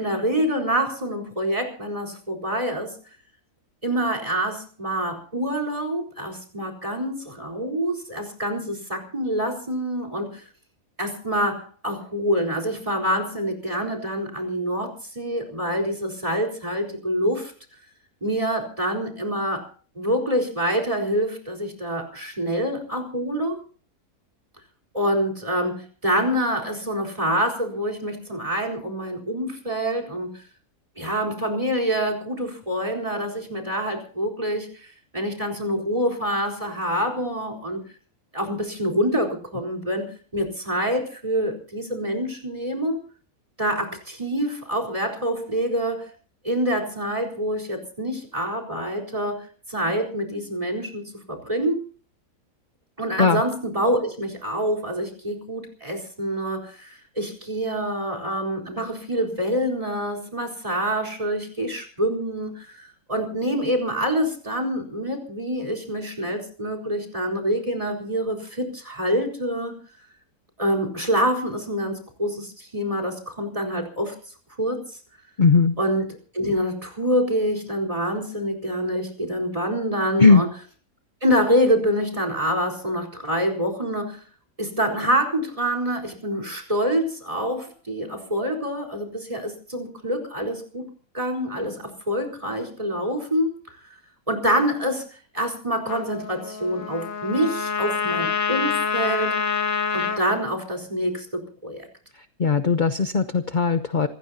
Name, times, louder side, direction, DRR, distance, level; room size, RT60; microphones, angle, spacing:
voice 1, 0.0-3.0 3.8-10.4 11.0-17.5 18.2-19.7 20.0-23.6 24.9-30.4 31.0-34.9 35.1-37.8 38.3-43.0 43.6-46.1 46.4-51.8 53.0-69.7 70.6-74.1 74.6-74.8 75.8-76.0 76.3-80.5 81.2-84.2 84.6-90.9 91.1-93.5 94.3-95.1 95.3-99.5 99.9-101.9, equal, 20° right, 6 dB, 4.3 m, -26 dB
voice 2, 75.4-75.8 80.2-80.4 102.4-104.1, left 4 dB, 35° left, 9 dB, 0.8 m, -18 dB
Trumpet, 95.9-100.2, left 6 dB, 55° left, 2.0 m, -26 dB
27.5 x 15.5 x 2.8 m, 0.40 s
omnidirectional pair, 1.7 m